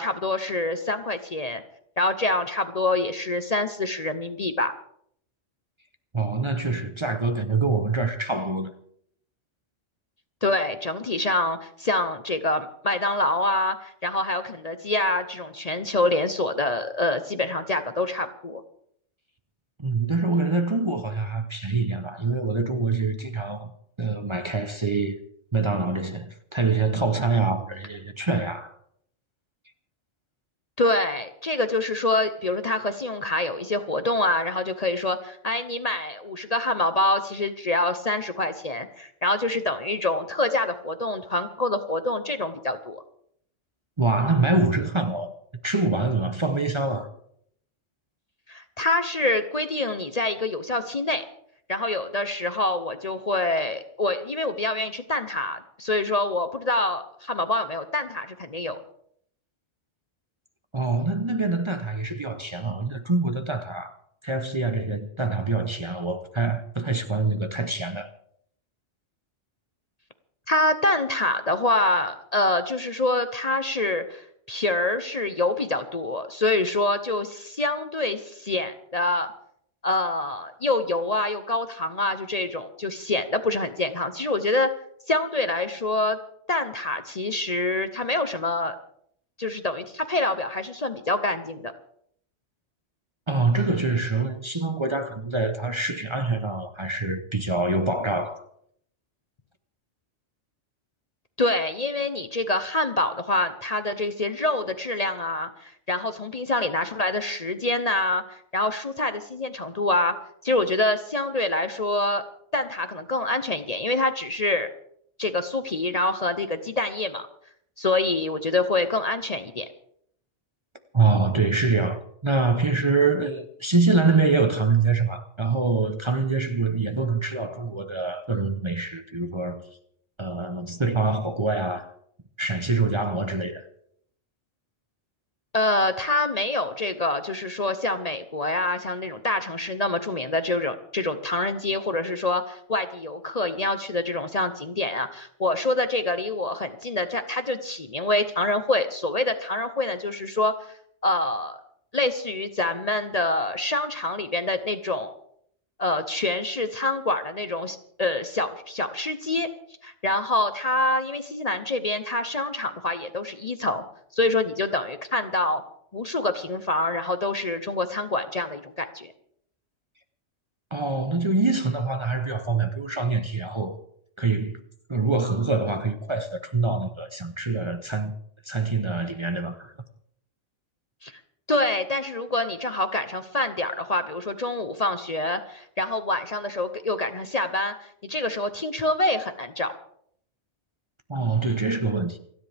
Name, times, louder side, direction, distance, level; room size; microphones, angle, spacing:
voice 1, 0.0-1.6 2.0-4.7 10.4-18.6 30.8-43.0 48.5-51.2 51.7-58.8 70.5-79.3 79.8-84.7 85.1-86.2 86.5-88.7 89.4-91.7 101.4-110.1 110.4-112.2 112.5-114.7 115.2-117.3 117.8-119.7 135.5-150.5 151.0-151.6 151.9-155.2 155.8-159.5 159.8-163.8 164.1-165.6 165.9-169.1 181.0-181.1 181.5-189.7, left 2 dB, 35° left, 0.8 m, -26 dB
voice 2, 6.1-8.7 19.8-23.7 24.0-25.2 25.5-28.7 44.0-45.3 45.6-47.1 60.7-63.9 64.2-68.1 93.3-98.4 120.9-129.6 130.2-131.9 132.4-133.7 170.7-173.8 174.2-174.6 174.9-178.1 178.4-179.7 191.1-192.2, right 3 dB, 30° right, 0.8 m, -25 dB
28.5 x 10.5 x 3.5 m
omnidirectional pair, 1.2 m